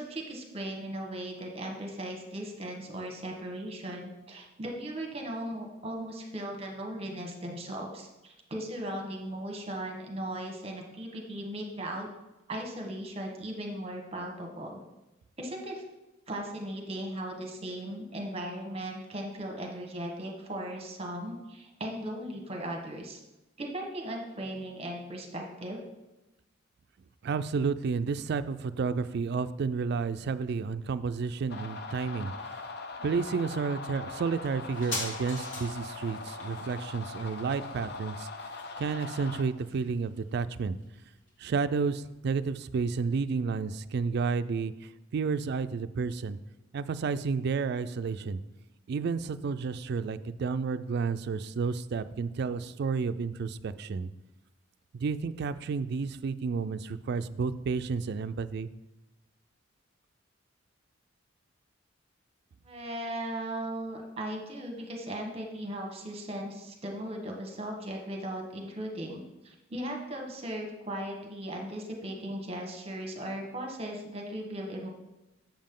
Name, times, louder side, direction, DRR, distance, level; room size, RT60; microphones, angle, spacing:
voice 1, 0.0-12.1 12.5-14.8 15.4-15.9 16.3-23.2 23.6-25.8 62.6-74.9, right 1 dB, 30° right, 1 dB, 1.2 m, -37 dB
voice 2, 27.2-32.3 33.0-38.3 38.8-40.8 41.4-44.7 45.1-46.4 46.7-48.4 48.9-54.1 54.9-58.7, right 5 dB, 60° right, 12 dB, 0.3 m, -31 dB
sound 1, 31.5-39.4, left 3 dB, 55° left, 0.6 m, -41 dB
sound 2, 34.7-41.8 42.1-42.2, left 2 dB, 90° left, 2.4 m, -43 dB
7.4 x 7.2 x 3.7 m, 0.99 s
head